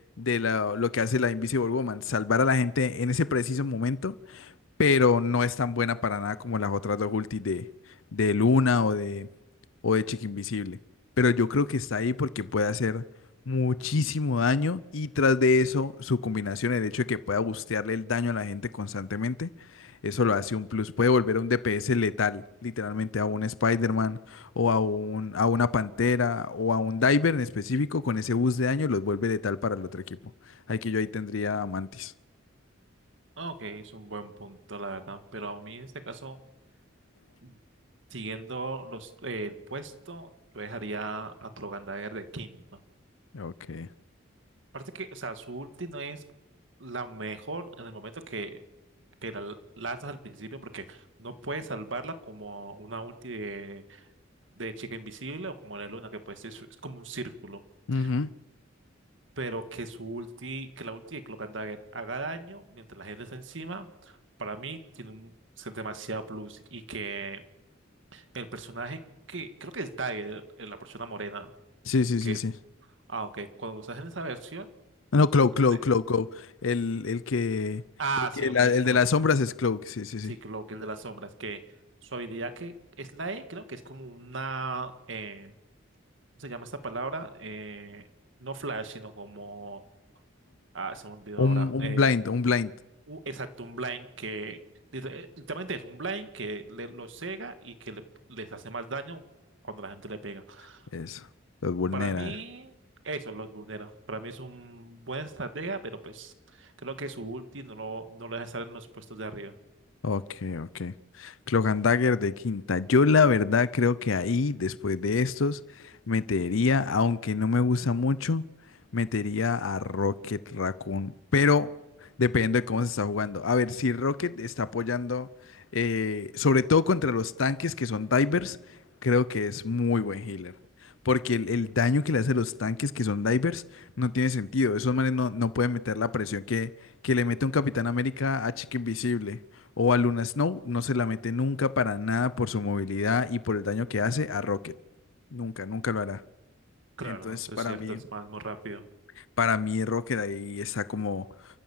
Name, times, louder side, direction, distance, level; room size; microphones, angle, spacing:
voice 1, 0.2-4.5 4.8-7.7 8.1-9.3 9.8-10.8 11.2-13.0 13.5-19.5 19.7-30.2 30.5-32.1 43.3-43.9 57.9-58.3 71.9-72.5 75.1-77.8 78.4-80.3 91.4-92.7 100.9-101.3 101.6-102.3 110.0-118.4 118.9-121.7 122.2-128.6 129.0-130.5 130.8-136.7 137.0-139.4 139.8-144.7 145.3-146.2 147.0-148.0 149.4-151.3, left 4 dB, 85° left, 0.6 m, -26 dB
voice 2, 33.4-36.4 37.4-37.6 38.1-42.8 44.7-46.2 46.8-48.6 49.2-54.1 54.6-57.6 57.9-58.1 59.4-67.4 68.1-69.0 69.3-71.5 72.2-72.4 73.1-74.7 78.0-79.0 80.2-81.6 82.0-85.5 86.4-88.1 88.4-89.8 90.7-92.1 93.1-94.6 94.9-98.0 98.3-99.2 99.6-100.9 101.9-102.7 103.0-109.5 147.0-148.8, right 3 dB, 70° right, 1.9 m, -37 dB
29.5 x 14.5 x 7.3 m
head